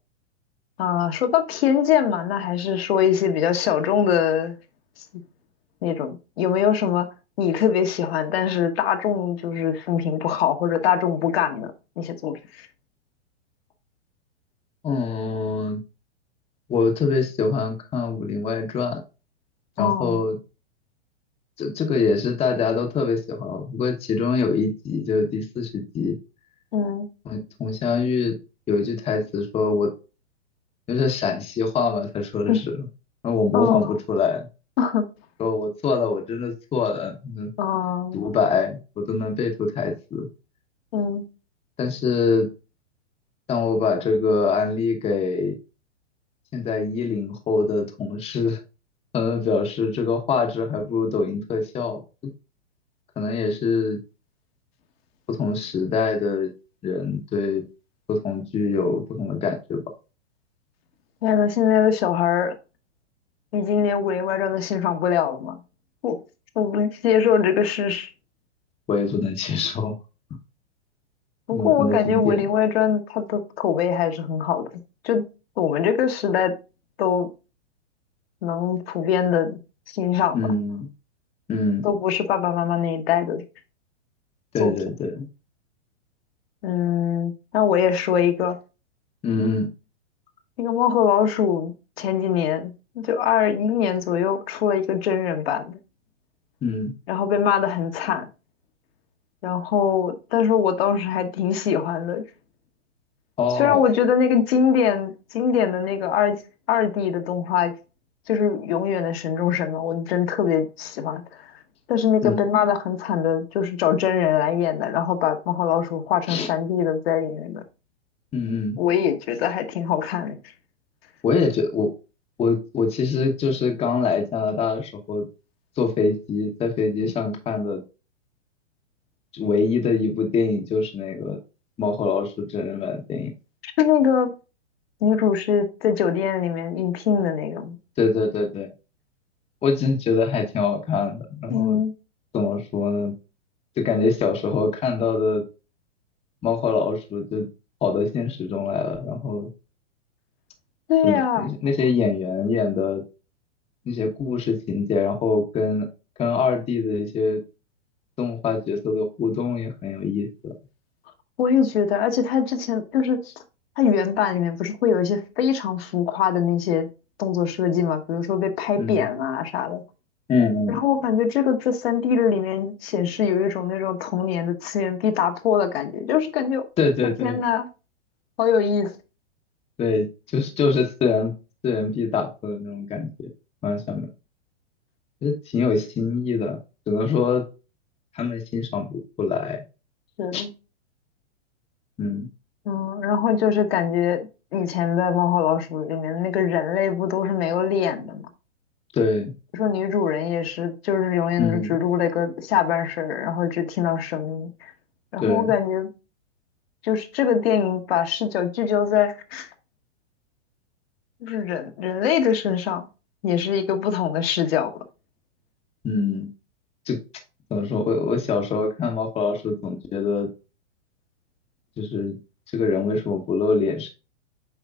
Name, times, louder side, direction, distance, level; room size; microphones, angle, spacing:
voice 1, 0.8-4.6 5.8-7.1 7.4-12.7 19.8-20.2 26.7-27.1 32.5-32.6 33.5-34.0 34.8-35.1 37.6-38.3 40.9-41.2 61.2-62.5 63.5-65.6 66.0-66.2 66.5-68.1 71.5-74.6 75.0-75.2 75.6-76.5 77.0-77.3 78.4-79.5 79.9-80.4 81.8-83.4 84.6-84.7 86.6-88.6 90.6-95.8 97.1-98.3 99.4-102.2 103.6-106.4 106.7-107.7 108.3-111.5 111.9-117.6 118.8-120.4 133.6-134.3 135.0-137.8 141.5-141.9 150.9-151.5 161.4-163.3 163.8-166.9 167.2-169.8 170.7-176.6 177.0-177.7 178.4-178.9 190.2-190.5 192.6-198.3 199.5-204.7 205.1-205.9 206.8-209.5 211.2-212.9 213.2-214.7, left 8 dB, 55° left, 1.2 m, -22 dB
voice 2, 14.8-15.8 16.7-19.0 19.8-20.4 21.6-26.2 27.2-28.3 28.7-29.9 30.9-32.9 33.2-34.5 35.4-37.5 38.1-40.3 41.8-42.5 43.5-45.6 46.5-48.6 49.1-52.3 53.2-54.0 55.3-56.5 56.8-57.6 58.1-59.8 68.9-70.0 71.5-72.4 80.3-80.9 81.5-81.8 84.5-85.3 89.2-89.7 96.6-96.9 103.4-103.8 112.2-112.4 116.3-116.5 118.3-118.8 121.2-121.9 122.4-125.3 125.8-127.8 129.3-131.4 131.8-133.3 138.0-138.7 139.6-141.8 142.3-143.1 143.8-145.4 146.4-147.5 147.8-149.5 151.0-153.0 153.9-155.9 156.2-157.4 158.2-160.5 168.8-169.0 170.3-170.8 176.8-177.4 179.8-181.3 181.6-183.3 183.6-184.1 185.2-186.6 186.9-187.5 188.1-189.6 190.3-190.4 192.0-192.3 198.9-199.3 201.4-201.8 205.2-205.5 215.8-216.3 216.9-217.0 217.5-220.3 221.8-222.2 222.5-223.9, left 4 dB, 15° left, 1.0 m, -24 dB
8.0 x 4.9 x 2.3 m
hypercardioid pair, 120°, 36 cm